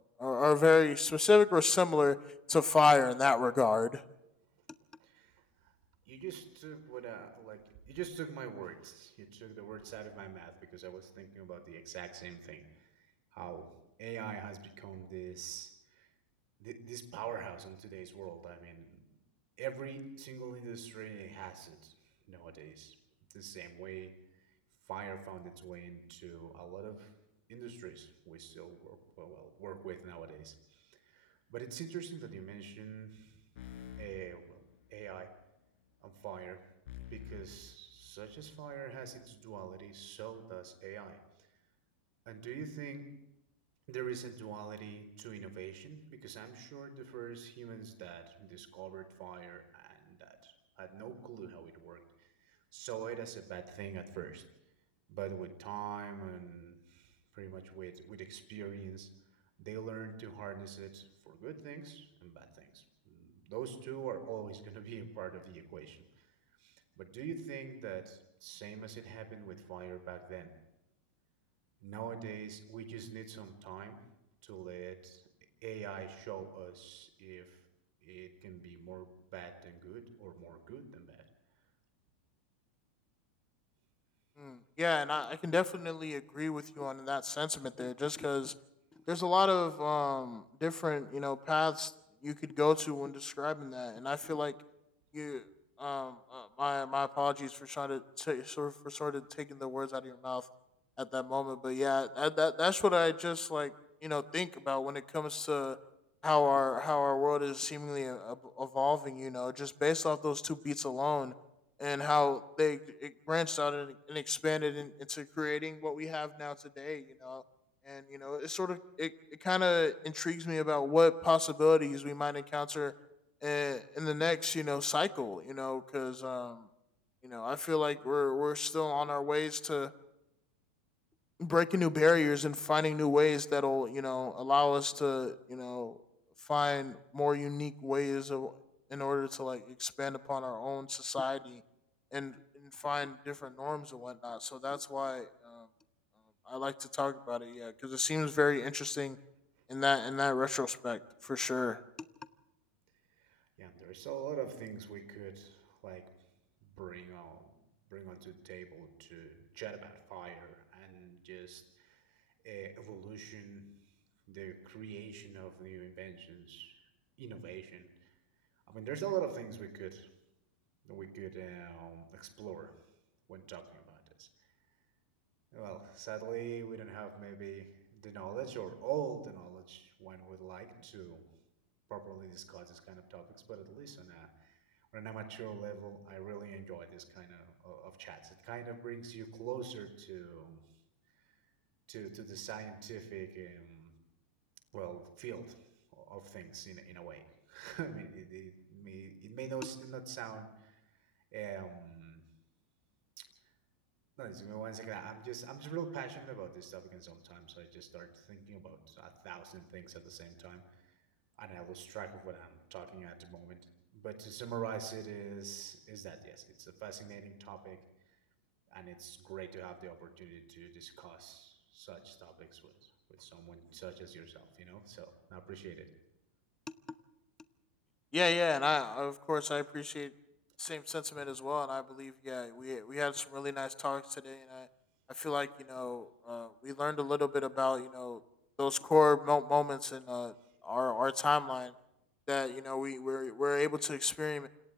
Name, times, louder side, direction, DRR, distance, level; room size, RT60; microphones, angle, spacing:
voice 1, 0.2-2.2 2.5-4.0 84.4-88.5 89.1-91.9 92.2-94.5 95.1-95.4 95.8-100.4 101.0-103.7 104.0-105.8 106.2-111.3 111.8-117.4 117.9-119.1 119.4-122.9 123.4-126.6 127.2-129.9 131.4-136.0 136.5-138.5 138.9-141.6 142.1-145.7 146.5-149.2 149.7-151.8 228.1-230.1 230.6-234.7 235.2-238.2 238.6-240.3 240.6-241.7 242.3-244.5, left 4 dB, 10° left, 12 dB, 0.9 m, -32 dB
voice 2, 5.0-5.7 6.1-13.1 13.3-13.7 14.0-16.1 16.6-19.0 19.6-21.9 22.3-22.9 23.3-24.1 24.9-27.1 27.5-33.4 34.0-34.6 34.9-35.3 36.0-36.6 37.1-41.5 42.3-43.0 43.9-54.4 55.1-59.1 59.6-66.3 66.6-70.5 71.8-74.0 74.4-75.2 75.6-77.6 78.0-81.2 153.2-156.0 156.6-157.5 157.9-163.6 164.3-166.9 167.2-168.1 168.7-170.1 170.8-172.7 173.3-174.3 175.5-181.2 181.9-184.6 184.9-190.6 191.2-191.3 191.9-193.9 194.7-195.7 195.9-200.8 201.3-202.2 203.2-203.3 204.2-210.8 211.4-213.6 213.9-217.8 218.7-225.9, right 9 dB, 55° right, 9 dB, 4.6 m, -45 dB
sound 1, 33.6-35.2 36.9-38.6, left 11 dB, 75° left, 5.1 m, -49 dB
28.5 x 26.5 x 3.6 m, 0.84 s
supercardioid pair, 145°, 6 cm